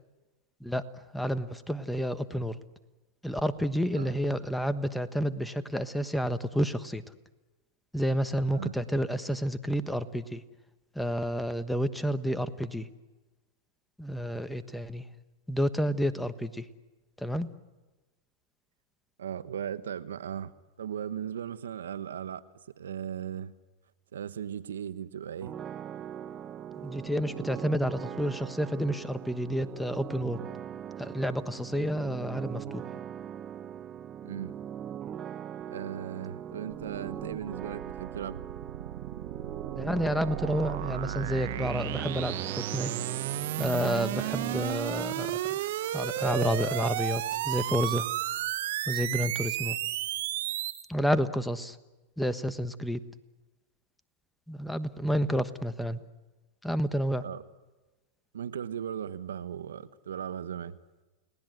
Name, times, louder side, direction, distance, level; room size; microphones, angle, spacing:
voice 1, 0.6-2.6 3.2-7.0 7.9-10.4 10.9-12.9 14.0-15.0 15.5-16.7 17.2-17.5 26.8-30.4 31.0-32.8 39.8-42.9 43.6-45.6 45.9-48.0 48.9-49.8 50.9-51.8 52.2-53.0 54.5-56.0 56.6-57.2, equal, 5° left, 1.3 m, -30 dB
voice 2, 19.2-20.5 20.8-22.4 22.8-23.5 24.1-25.5 34.2-34.5 35.7-38.4 57.2-57.4 58.3-60.8, right 9 dB, 85° right, 1.1 m, -37 dB
sound 1, 25.4-44.6, right 9 dB, 30° right, 0.8 m, -41 dB
sound 2, 36.7-50.9, right 13 dB, 70° right, 1.2 m, -33 dB
30.0 x 19.0 x 8.0 m
hypercardioid pair, 110°, 0 cm